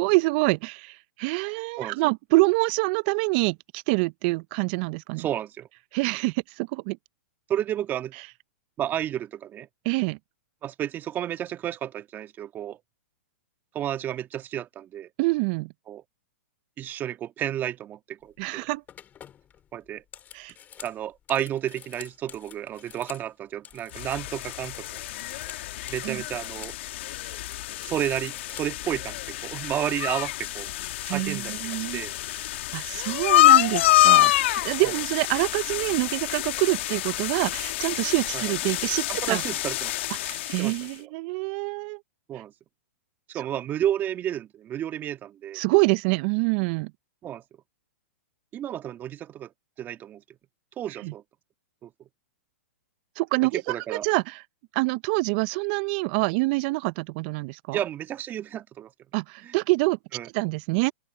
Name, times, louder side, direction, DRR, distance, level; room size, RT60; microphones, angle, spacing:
voice 1, 0.0-5.3 5.9-7.0 9.8-10.2 15.2-15.7 18.4-18.8 20.3-20.5 26.0-26.2 31.0-32.0 32.7-39.4 40.2-42.0 45.5-46.9 51.0-51.1 53.2-54.4 54.7-57.8 59.1-60.0 60.3-60.9, right 26 dB, 45° right, 0.7 m, -26 dB
voice 2, 5.2-5.7 7.5-8.1 8.8-9.7 10.6-12.8 13.7-15.1 15.9-16.0 16.8-18.7 19.7-20.0 20.8-25.0 25.9-26.7 27.8-30.7 31.0-32.1 34.8-34.9 38.3-38.4 39.1-39.9 40.6-40.7 42.3-42.5 43.3-45.6 47.2-47.4 48.5-49.5 49.8-50.2 50.8-51.2 51.8-51.9 53.7-54.1 57.7-58.9 59.4-59.6 60.1-60.3, right 11 dB, 25° right, 1.7 m, -31 dB
sound 1, 18.3-18.5 18.9-23.3 23.6-26.8 27.1-29.0, left 9 dB, 25° left, 4.4 m, -48 dB
sound 2, 23.9-40.9, left 16 dB, 60° left, 2.5 m, -26 dB
open air
hypercardioid pair, 125°, 7 cm